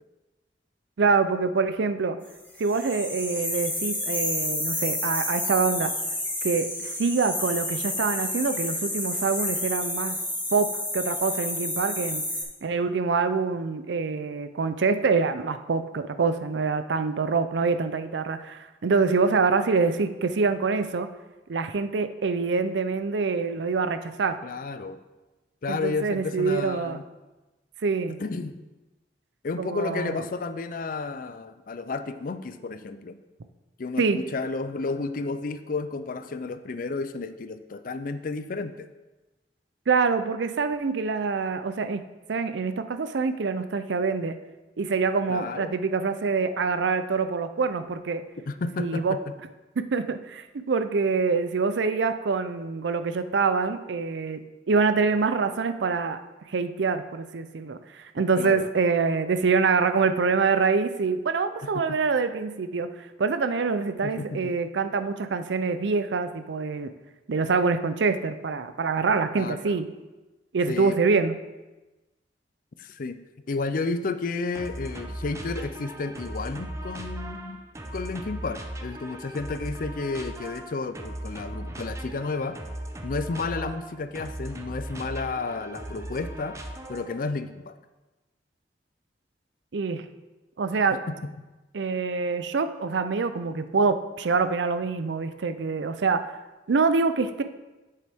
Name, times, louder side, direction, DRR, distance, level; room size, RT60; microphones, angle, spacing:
voice 1, 1.0-2.2 2.6-5.9 6.4-10.2 10.5-12.2 12.6-21.1 21.5-24.4 25.7-27.0 27.8-28.2 29.6-30.2 34.0-34.2 39.9-42.0 42.3-44.3 44.8-48.2 48.8-49.2 49.8-56.2 56.5-57.8 58.1-62.9 63.2-66.9 67.3-69.9 70.5-71.4 89.7-90.0 90.6-91.0 91.7-96.2 96.7-97.4, right 4 dB, 90° right, 10 dB, 0.5 m, -25 dB
sound 1, 2.6-12.4, left 1 dB, 10° left, 1.5 m, -30 dB
voice 2, 24.4-25.0 25.6-27.0 28.2-28.6 29.4-33.2 33.8-38.9 45.3-45.8 48.5-49.3 58.4-58.7 61.6-62.0 64.0-64.5 69.4-69.8 70.7-71.0 72.8-73.2 73.5-77.6 77.9-82.6 83.0-86.6 86.9-87.7 91.1-91.3, left 3 dB, 50° left, 10 dB, 0.5 m, -32 dB
sound 2, 74.5-87.3, right 1 dB, 15° right, 0.6 m, -38 dB
7.7 x 7.6 x 3.5 m, 1.1 s
head